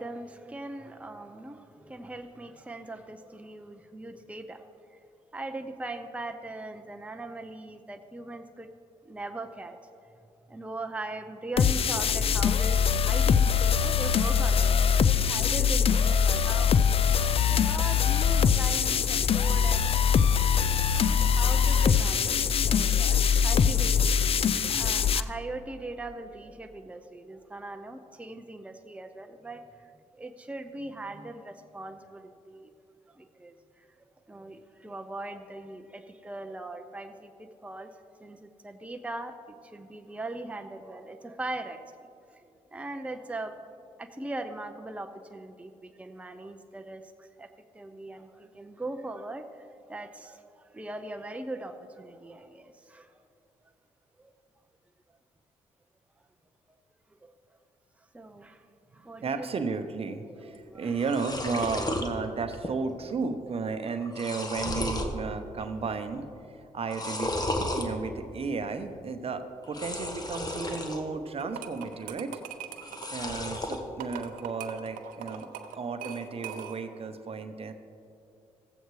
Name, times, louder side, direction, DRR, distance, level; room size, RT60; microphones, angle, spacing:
voice 1, 0.0-5.0 5.3-8.7 9.1-9.9 10.5-16.7 17.5-20.1 20.9-24.4 24.7-32.7 33.1-33.9 34.3-37.9 38.2-41.8 42.3-42.4 42.7-47.5 47.7-53.2 54.2-54.3 57.2-57.3 58.1-58.6 58.9-59.5 60.3-61.0, right 2 dB, 10° right, 6 dB, 0.6 m, -40 dB
sound 1, 11.6-25.2, left 7 dB, 45° left, 0.4 m, -23 dB
voice 2, 59.2-67.5 67.7-72.4 73.1-77.7, right 4 dB, 45° right, 8 dB, 0.8 m, -34 dB
sound 2, 60.6-60.7 60.9-62.1 62.5-63.0 63.2-63.3 63.9-65.2 65.6-66.1 66.8-67.9 69.6-71.0 71.4-72.0 72.8-73.8, left 1 dB, 30° left, 1.2 m, -33 dB
sound 3, 71.4-77.0, right 8 dB, 85° right, 0.6 m, -42 dB
15.0 x 7.9 x 3.2 m, 2.6 s
supercardioid pair, 50°, 14 cm